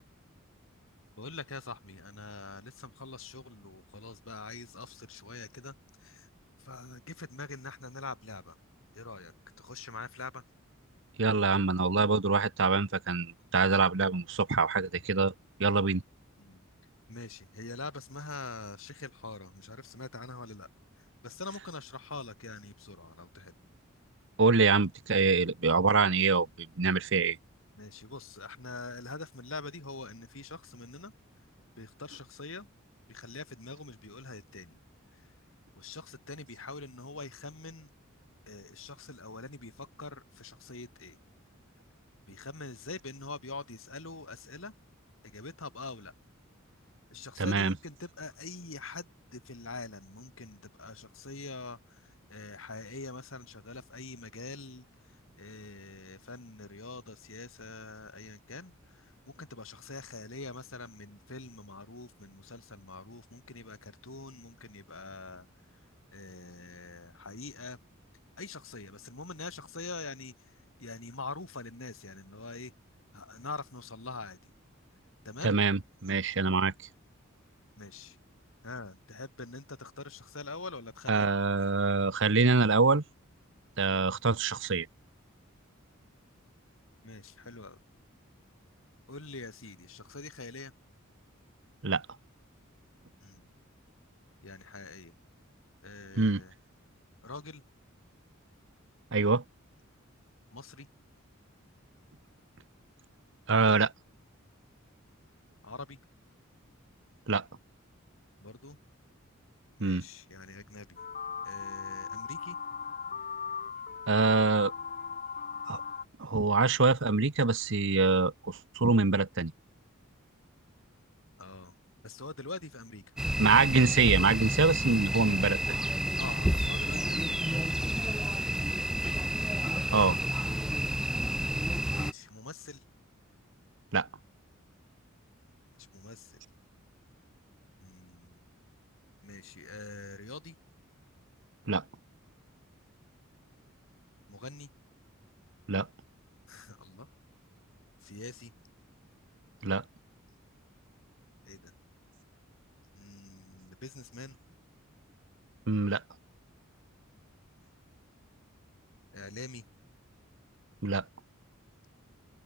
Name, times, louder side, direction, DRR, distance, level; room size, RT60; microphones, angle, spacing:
voice 1, 1.2-5.7 6.0-6.3 6.6-8.6 8.9-10.4 16.4-16.6 17.1-20.7 21.2-23.5 27.8-31.1 31.8-32.7 33.1-34.8 35.8-37.9 38.5-41.2 42.3-44.7 45.3-46.1 47.1-52.0 52.3-54.9 55.4-65.5 66.1-67.8 68.4-70.3 70.8-72.7 73.1-74.5 75.3-75.6 77.8-78.2 78.6-81.3 87.0-87.8 89.1-90.7 93.2-93.4 94.4-95.2 95.8-96.5 97.2-97.6 100.5-100.9 105.6-106.0 108.4-108.8 109.8-111.0 111.4-112.6 121.4-121.7 122.0-123.0 126.1-127.4 131.9-132.8 135.8-136.4 137.8-138.5 139.2-140.6 144.3-144.7 146.5-147.1 148.0-148.5 151.5-151.7 152.9-154.4 159.1-159.6, left 3 dB, 70° left, 3.5 m, -44 dB
voice 2, 11.2-15.3 15.6-16.0 24.4-26.5 26.8-27.4 47.4-47.7 75.4-76.7 81.1-83.0 83.8-84.9 91.8-92.0 96.2-96.4 99.1-99.4 103.5-103.9 107.3-107.4 109.8-110.0 114.1-114.7 115.7-115.8 116.2-119.5 123.4-125.6 129.9-130.2 133.9-134.1 141.7-141.8 145.7-145.9 149.6-149.8 155.7-156.0 160.8-161.0, right 4 dB, 60° right, 1.2 m, -25 dB
sound 1, 111.0-116.0, left 6 dB, 40° left, 2.6 m, -38 dB
sound 2, 123.2-132.1, equal, 5° right, 1.4 m, -30 dB
open air
head